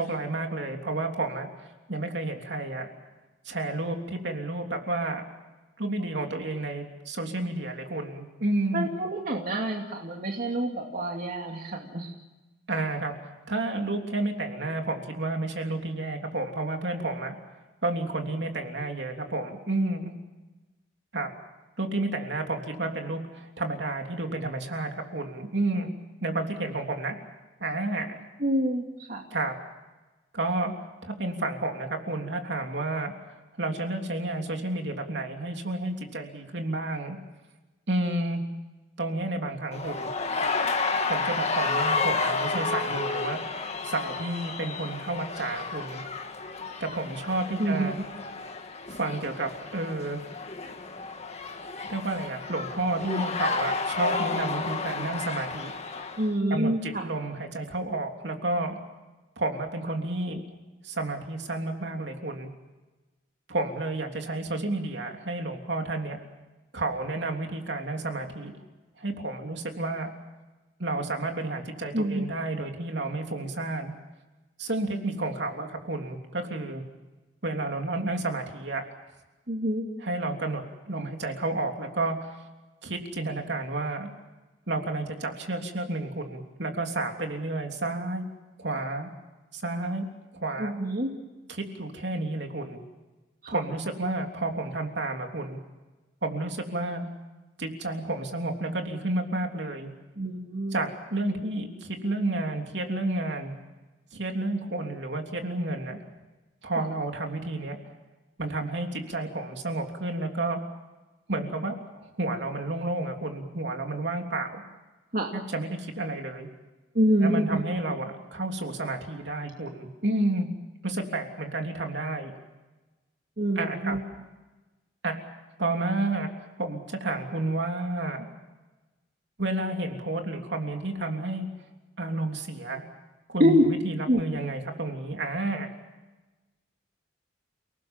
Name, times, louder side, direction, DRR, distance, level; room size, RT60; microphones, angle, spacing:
voice 1, 0.0-1.5 1.9-2.9 3.4-5.3 5.8-8.9 12.7-17.3 17.8-20.1 21.1-21.3 21.8-25.9 26.2-27.2 27.6-28.2 29.3-29.5 30.3-30.7 31.0-33.1 33.6-37.2 37.9-38.4 39.0-40.1 41.1-43.4 43.8-46.0 46.8-48.0 49.0-50.2 51.9-55.7 56.5-58.8 59.4-60.4 60.8-62.5 63.5-66.2 66.7-68.5 69.0-70.1 70.8-73.9 74.6-76.8 77.4-78.8 80.0-80.6 80.9-82.4 82.8-84.1 84.7-88.2 88.6-89.1 89.5-90.0 90.3-90.8 91.5-92.8 93.5-95.6 96.2-97.1 97.6-99.9 100.7-103.5 104.1-106.0 106.6-107.8 108.4-110.6 111.3-114.6 115.3-116.5 117.2-120.5 120.8-122.3 123.5-124.0 125.0-125.2 125.6-128.3 129.4-131.5 132.0-132.8 133.3-135.7, right 2 dB, 65° right, 3 dB, 3.3 m, -31 dB
voice 2, 8.7-12.1 28.4-28.8 29.1-29.2 42.5-42.7 47.6-47.9 56.2-57.0 71.9-72.3 79.5-79.8 90.6-91.1 93.5-93.6 100.2-100.7 106.8-106.9 115.1-115.3 116.9-117.6 123.4-124.0 133.4-133.7 134.1-134.2, equal, 50° right, 0 dB, 2.5 m, -26 dB
sound 1, 39.7-56.3, left 4 dB, 35° left, 1.8 m, -31 dB
29.5 x 19.0 x 7.3 m, 1.1 s
head